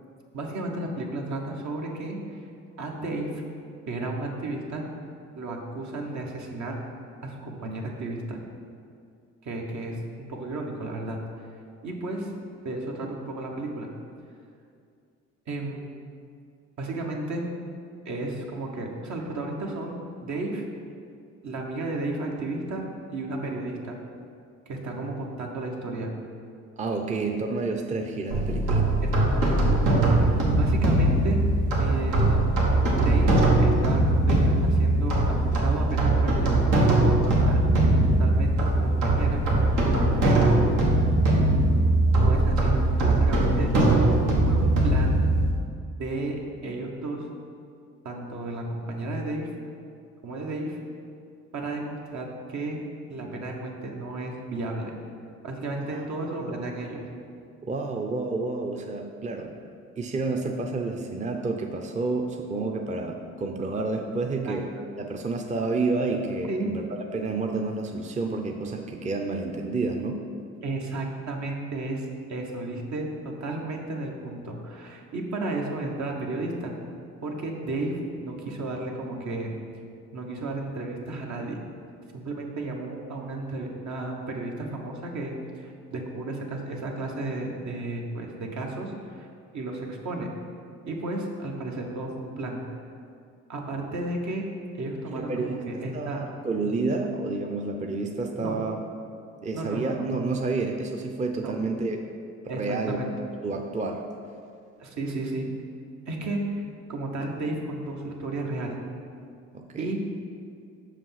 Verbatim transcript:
Básicamente la película trata sobre que a Dave, que era un activista, lo acusan de asesinar a su compañera activista, que, que es un poco irónico, la verdad. Y pues de eso trata un poco la película. Eh, básicamente es como que, o sea, los protagonistas son Dave, la amiga de Dave activista y una periodista que está como contando la historia. Ah, ok, en torno a ellos tres gira la película. Básicamente, eh, Dave está siendo acusado a pesar de que totalmente como cualquiera. No es así. Básicamente fue un plan de ellos dos, tanto de la compañera de Dave como de Dave, para demostrar que la pena de muerte no es viable. Básicamente todo eso lo planean ellos. Wow, wow, wow. O sea, claro, hicieron hacer pasar el asesinato que pasó, supongo que para comprobar después de que Ah, la persona estaba viva y que en sí, verdad la pena de muerte no es la solución porque hay cosas que quedan malentendidas, ¿no? exactamente es eso, diste totalmente en el punto. Y para eso entra la periodista, porque Dave no quiso darle como que, no quiso dar entrevistas a nadie. Simplemente llamó a una, entrev- una periodista famosa que descubre esa, clas- esa clase de, de, pues, de casos y los expone. Y pues al parecer todo fue un plan. Aparte de que ellos ¿Y la tomaron como periodista que estaba esta... coludida o digamos la periodista No, estaba, eh, no, no, sabía? No, no, no sabía, eso sí fue no, totalmente exactamente. real tu actuar. Sí, sí, sí. Es que como tal Dave contó su historia real Ok. y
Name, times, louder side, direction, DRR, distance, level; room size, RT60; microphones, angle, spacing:
voice 1, 0.3-2.4 2.8-3.4 3.9-4.8 5.3-6.8 7.2-8.4 9.4-10.0 10.3-11.2 11.8-12.3 12.6-13.9 15.5-15.9 16.8-17.4 18.0-20.6 21.4-22.9 23.1-24.0 24.7-26.1 29.0-29.7 29.9-31.4 31.8-32.4 33.0-37.6 38.0-39.4 40.2-40.7 42.1-43.7 44.5-45.3 46.0-47.3 48.0-49.5 50.2-50.8 51.5-52.8 53.1-54.9 55.4-57.0 64.4-64.6 66.4-66.7 70.6-76.7 77.2-79.5 80.1-81.6 82.1-89.3 89.5-90.3 90.8-92.8 93.5-94.5 94.7-96.2 98.4-98.6 99.5-100.0 101.4-101.5 102.5-103.1 104.8-105.5 106.1-106.6 106.9-108.8 109.8-110.0, right 2 dB, 65° right, 1 dB, 1.2 m, -33 dB
voice 2, 26.8-28.9 55.9-56.0 56.4-56.5 57.6-59.6 60.0-64.7 65.0-66.8 67.1-70.3 95.1-98.8 99.4-102.0 102.5-103.0 103.4-104.0 109.5-109.9, right 3 dB, 25° right, 3 dB, 0.6 m, -29 dB
sound 1, 28.3-45.5, right 2 dB, 85° right, 1.3 m, -21 dB
5.8 x 5.1 x 5.7 m, 2.4 s
cardioid pair, 90°, 30 cm